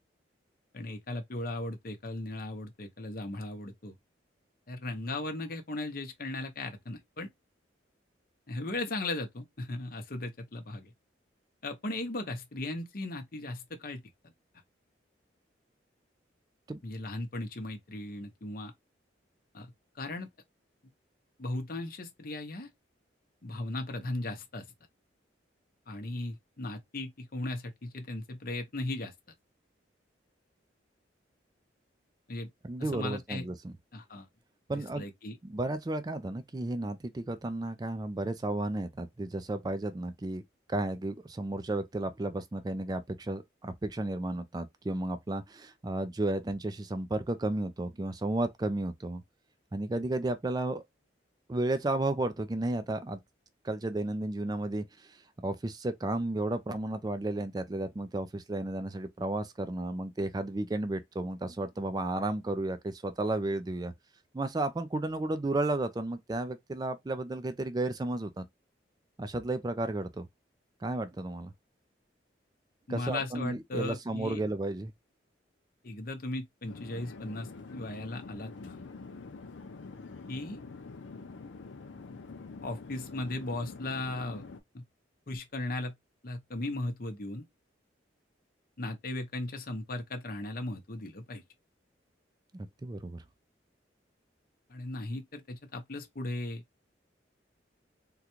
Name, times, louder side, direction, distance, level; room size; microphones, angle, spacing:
voice 1, 0.7-3.9 4.7-7.3 8.5-10.9 11.6-14.0 16.8-18.7 19.5-19.7 20.0-20.3 21.4-22.7 23.4-24.7 25.9-29.1 32.3-32.5 32.8-33.4 33.9-34.3 34.7-35.4 72.9-74.4 75.8-78.8 80.3-80.6 82.6-84.5 84.7-84.8 85.3-85.9 86.2-87.5 88.8-91.4 94.7-96.6, left 2 dB, 50° left, 0.8 m, -37 dB
voice 2, 32.6-33.7 34.7-35.1 35.4-40.4 40.7-49.2 49.7-50.8 51.5-53.2 53.6-63.9 64.3-68.4 69.2-70.3 70.8-71.5 72.9-74.9 92.5-93.2, right 2 dB, 20° right, 0.3 m, -33 dB
Conversation / Chatter / Fixed-wing aircraft airplane, 76.6-84.6, left 4 dB, 85° left, 0.5 m, -46 dB
3.7 x 2.2 x 2.9 m
head